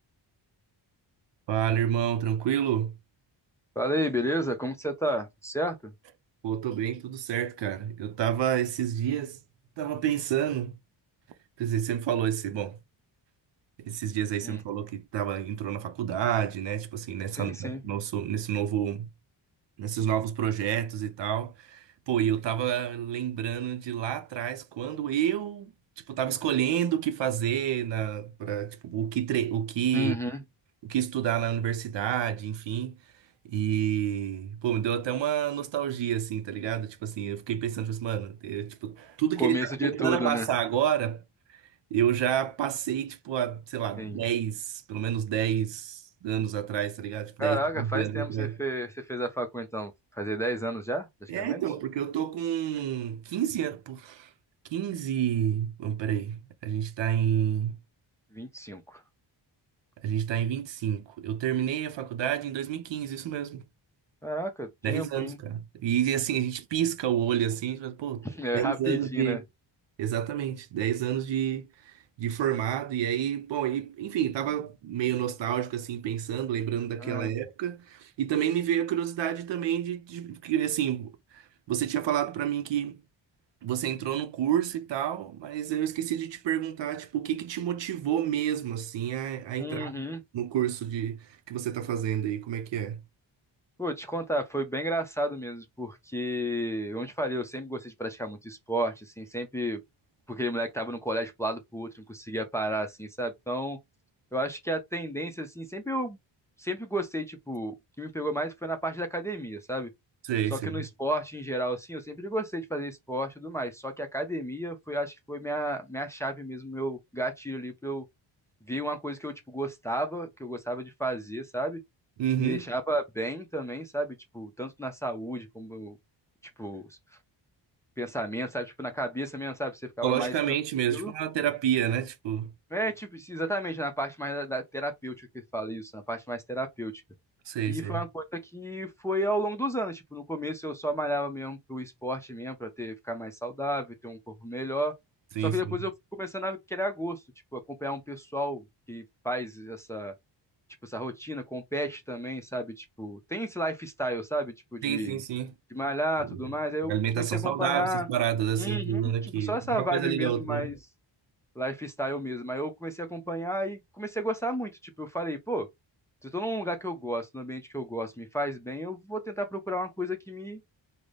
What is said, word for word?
Fala, irmão, tranquilo? Fala aí, beleza? Como que você tá? Tudo certo? Pô, tô bem, tudo certo, cara. Eu tava esses dias, tava pensando, você sempre falou esse, bom, esses dias aí você me Hum, falou que tava, entrou na faculdade, né? Tipo assim, nessa, sim, sim. nosso, nesse novo, nesses novos projetos e tal. Pô, e eu tava lembrando de lá atrás, quando eu, tipo, tava escolhendo o que fazer na, pra, tipo, o que, tre- o que Uhum. o que estudar na universidade, enfim. E, pô, me deu até uma nostalgia, assim, tá ligado? Tipo assim, eu fiquei pensando, tipo assim, mano, eu, tipo, tudo que ele tá Começo de começando a tudo, né? passar agora, eu já passei, tipo, há, sei lá, Sim. dez pelo menos dez anos atrás, tá ligado? Tipo, dez Caraca, quinze faz anos tempo que você atrás. fez, você fez a facu, então. Fazer dez anos já, É, então, praticamente? porque eu tô com quinze anos, pô, quinze, vamos, peraí, a gente tá em, Vinte e cinco. a gente tá em vinte e cinco. Eu terminei a faculdade em dois mil e quinze, isso mesmo. Caraca, Dez tempo, anos, hein? cara. E assim, a gente pisca o olho assim, tipo, pô, É dez anos rapidinho, né? de. Exatamente, dez anos de, de formado. E aí, bom, e, enfim, tava meio nostálgico, assim, pensando, lembrando daquela Ah, época. E também me veio a curiosidade também de, de que, assim, você tinha falado pra mim que você entrou no curso e tal, mas eu esqueci de te perguntar, tipo, o que que te motivou mesmo, assim, a, a entrar uhum. no curso de que você tá fazendo aí, como é que é? Pô, te contar, foi bem engraçado mesmo, porque, onde falei, eu sempre gostei de praticar muito esporte, assim, sempre, porque aquele moleque que tava no colégio pro lado pro outro, não conseguia parar, assim, sabe? Então, eu acho que a tendência, assim, sempre eu sempre gostei, tipo, o que me pegou mais foi na parte da academia, sabe? Sei, Só que no sei. esporte, em geral, assim, eu sempre gostei de fazer esporte e tudo mais, só que a academia foi, acho que foi minha, minha chave mesmo, meu gatilho ali, pra eu ver uma coisa que eu, tipo, gostava, que eu gostava de fazer, sabe? Que me Uhum. deixava bem também, sabe? Tipo, tanto na saúde como, tipo, pensamento, sabe? Tipo, na cabeça mesmo, sabe? Você ficava mais Psicologicamente mesmo, tipo tranquilo. uma terapia, né? Tipo, É, tipo, isso, exatamente, na parte mais da, da terapêutica que ele fala isso, na parte mais terapêutica. sei, E foi sei. uma coisa que foi ao longo dos anos. Tipo, no começo eu só malhava mesmo pro esporte mesmo, pra ter, ficar mais saudável, ter um corpo melhor. Só Sim, que depois sim. eu fui começando a querer a gosto, tipo, acompanhar um pessoal que faz essa, tipo, essa rotina, compete também, sabe? Tipo, tem esse lifestyle, sabe? Tipo, Sim, sim, de, sim. de malhar, tudo mais. Aí eu comecei Alimentação a saudável, essas acompanhar, paradas assim, tudo, uhum, né? tipo, só Que essa uma coisa vibe liga a mesmo, outra, né? mais lifestyle mesmo. Aí eu comecei a acompanhar e comecei a gostar muito. Tipo, eu falei, pô, se eu tô num lugar que eu gosto, num ambiente que eu gosto, me faz bem, eu vou tentar procurar uma coisa que me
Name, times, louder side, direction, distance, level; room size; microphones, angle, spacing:
voice 1, 1.5-3.0 6.4-9.4 9.8-10.7 11.6-12.8 13.8-19.1 19.8-30.2 30.8-33.0 33.4-41.2 41.9-48.6 51.3-54.3 54.7-57.8 60.0-63.6 64.8-68.3 68.5-69.4 70.0-83.0 83.6-90.0 90.3-93.0 110.3-110.8 122.2-122.7 130.0-132.5 137.5-138.0 145.4-145.8 154.8-155.5 156.2-156.4 156.8-160.7, right 10 dB, 70° right, 0.6 m, -29 dB
voice 2, 3.8-5.9 14.4-14.6 17.4-17.8 29.9-30.4 39.4-40.5 44.0-44.2 47.4-51.6 58.3-59.0 64.2-65.4 68.2-69.4 77.0-77.3 89.6-90.2 93.8-99.8 100.3-103.8 104.3-106.2 106.6-109.9 110.5-118.0 118.7-121.8 122.4-126.0 126.6-127.0 128.0-130.3 130.9-131.1 132.7-135.3 135.5-137.0 137.7-144.9 145.4-147.2 147.5-150.1 150.8-155.2 155.7-158.1 158.6-160.8 161.6-165.7 166.2-170.6, right 1 dB, 5° left, 0.5 m, -32 dB
3.8 x 2.1 x 3.3 m
cardioid pair, 110°, 46 cm